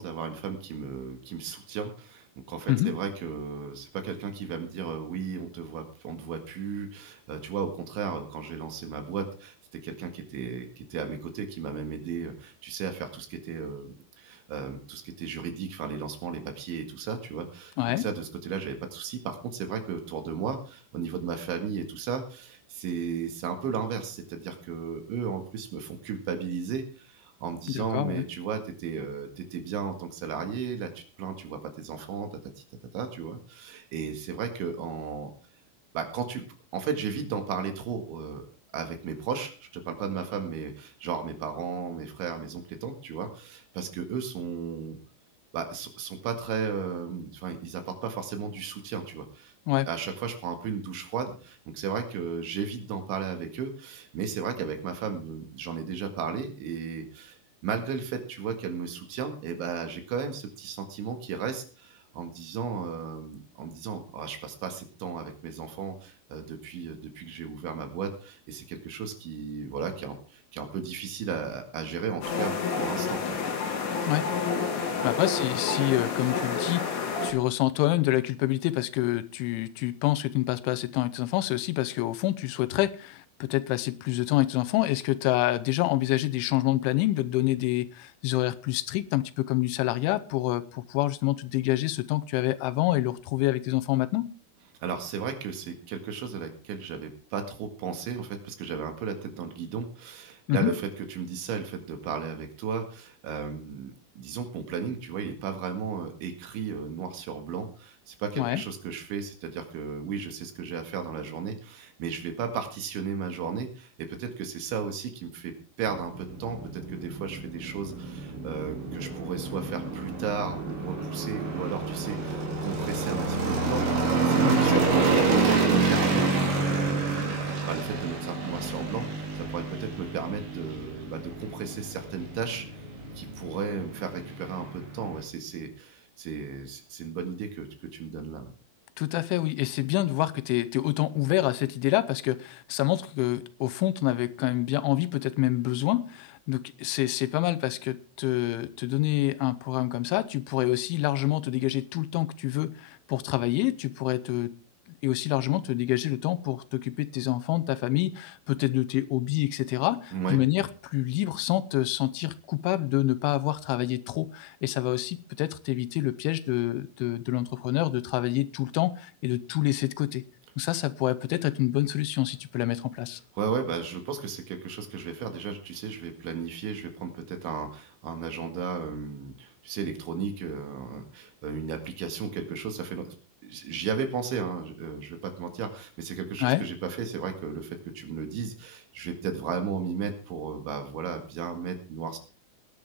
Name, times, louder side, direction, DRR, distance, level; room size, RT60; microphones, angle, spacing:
voice 1, 0.0-9.5 9.8-32.4 32.9-35.3 35.9-36.4 36.7-38.5 38.7-45.0 45.5-49.5 49.9-73.4 75.0-75.1 94.8-126.4 126.7-132.8 133.2-138.5 160.1-160.4 173.4-183.2 183.4-187.7 188.0-192.2, right 6 dB, 80° right, 6 dB, 4.2 m, -34 dB
voice 2, 27.7-28.2 49.7-49.9 74.0-74.3 75.0-94.3 100.5-100.7 108.4-108.6 124.4-124.8 139.0-154.5 154.9-170.2 170.6-173.2 186.4-186.6, left 17 dB, 85° left, 13 dB, 3.2 m, -27 dB
sound 1, 72.2-77.3, left 5 dB, 70° left, 4.5 m, -29 dB
sound 2, 115.9-135.2, right 4 dB, 50° right, 4.2 m, -28 dB
18.5 x 10.0 x 3.6 m, 0.37 s
omnidirectional pair, 5.3 m